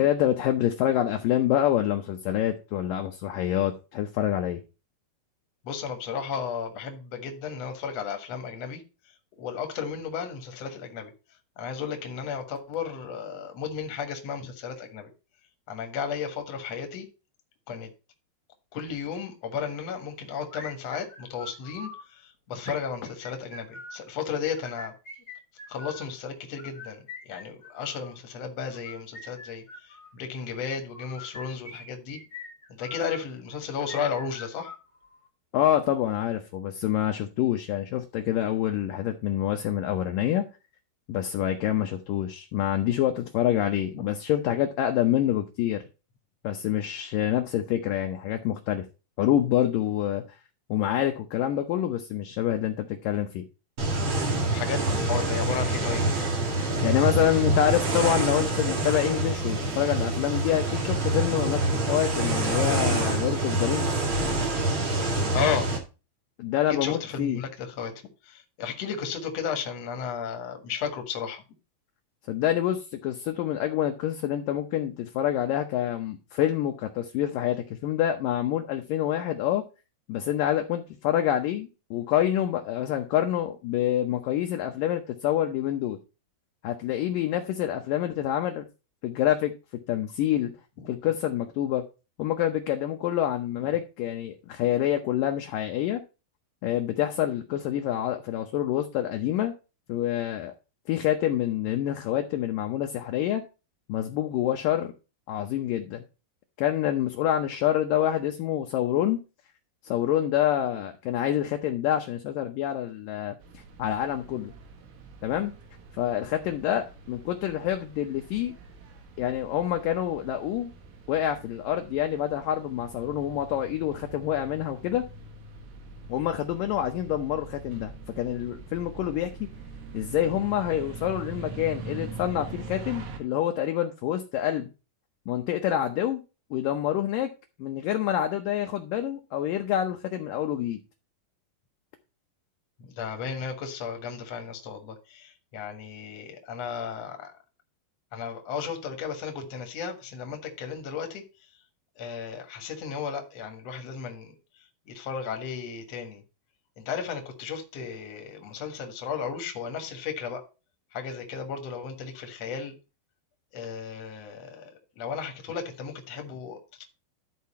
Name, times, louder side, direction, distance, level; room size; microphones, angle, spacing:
voice 1, 0.0-4.6 35.5-40.4 41.1-45.8 46.4-48.9 49.2-50.4 50.7-53.4 56.8-64.0 66.4-67.4 72.3-79.6 80.1-86.0 86.6-88.6 89.0-89.5 89.9-90.5 90.9-91.8 92.2-96.0 96.6-99.5 99.9-100.5 100.9-103.4 103.9-104.9 105.3-106.0 106.6-109.2 109.8-114.5 115.2-115.5 115.9-118.5 119.2-120.7 121.1-125.0 126.1-129.5 129.9-134.7 135.3-136.2 136.5-137.3 137.6-140.8, left 11 dB, 75° left, 2.2 m, -27 dB
voice 2, 5.6-8.8 9.4-11.1 11.6-15.1 15.7-17.1 17.7-17.9 18.7-24.9 25.7-32.2 32.8-34.7 43.9-44.1 54.5-56.2 65.3-65.7 66.7-71.4 142.8-147.3 148.1-151.2 152.0-154.4 154.9-156.2 156.8-160.4 160.9-162.8 163.5-166.8, left 7 dB, 55° left, 2.1 m, -34 dB
sound 1, 20.5-22.0 22.6-24.0 24.5-26.1 26.6-28.2 28.7-30.2 30.9-33.2 33.8-35.3, left 3 dB, 35° left, 1.7 m, -43 dB
sound 2, 53.8-65.8, right 1 dB, 45° right, 1.9 m, -26 dB
sound 3, 113.4-133.2, right 3 dB, 85° right, 3.8 m, -43 dB
12.5 x 4.7 x 4.2 m
omnidirectional pair, 4.6 m